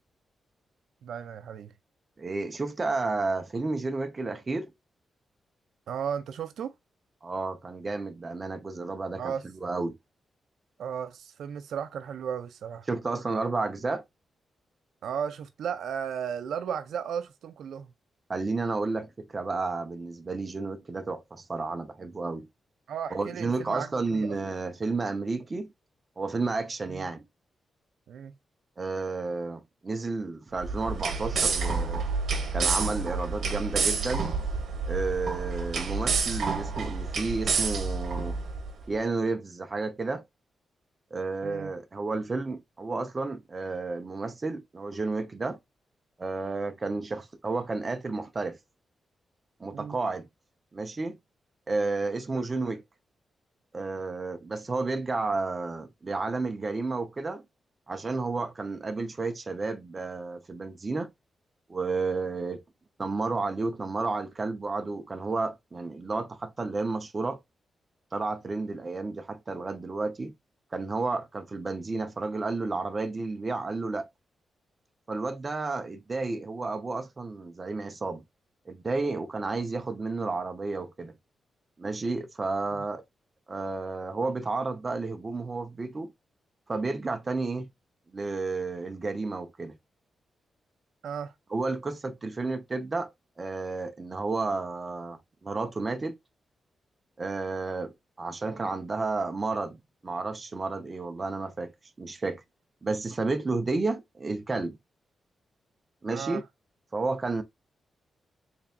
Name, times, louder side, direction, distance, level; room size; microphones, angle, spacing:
voice 1, 1.0-1.7 5.9-6.7 9.2-9.4 10.8-12.9 15.0-17.9 22.9-24.3 26.9-27.1 28.1-28.4 41.4-41.7 49.7-50.0 52.4-52.5 82.7-82.8 91.0-91.3 106.1-106.4, right 8 dB, 85° right, 0.5 m, -35 dB
voice 2, 2.2-4.7 7.2-10.0 12.9-14.0 18.3-22.5 23.1-25.7 26.2-27.3 28.8-32.1 32.5-34.3 34.9-38.4 38.9-40.2 41.1-45.6 46.2-48.6 49.6-50.3 50.7-51.2 51.7-52.8 53.7-57.4 57.9-61.1 61.7-62.6 63.0-67.4 68.1-70.3 70.7-74.1 75.1-78.2 78.7-81.1 81.8-83.0 83.5-86.1 86.7-87.7 88.1-89.8 91.5-93.1 93.4-96.1 97.2-97.9 98.2-99.8 100.0-101.7 102.0-102.4 102.8-104.8 106.0-106.4 106.9-107.4, right 3 dB, 30° right, 0.6 m, -31 dB
sound 1, 30.6-38.7, right 4 dB, 65° right, 1.0 m, -29 dB
4.0 x 3.4 x 2.3 m
cardioid pair, 115°, 0 cm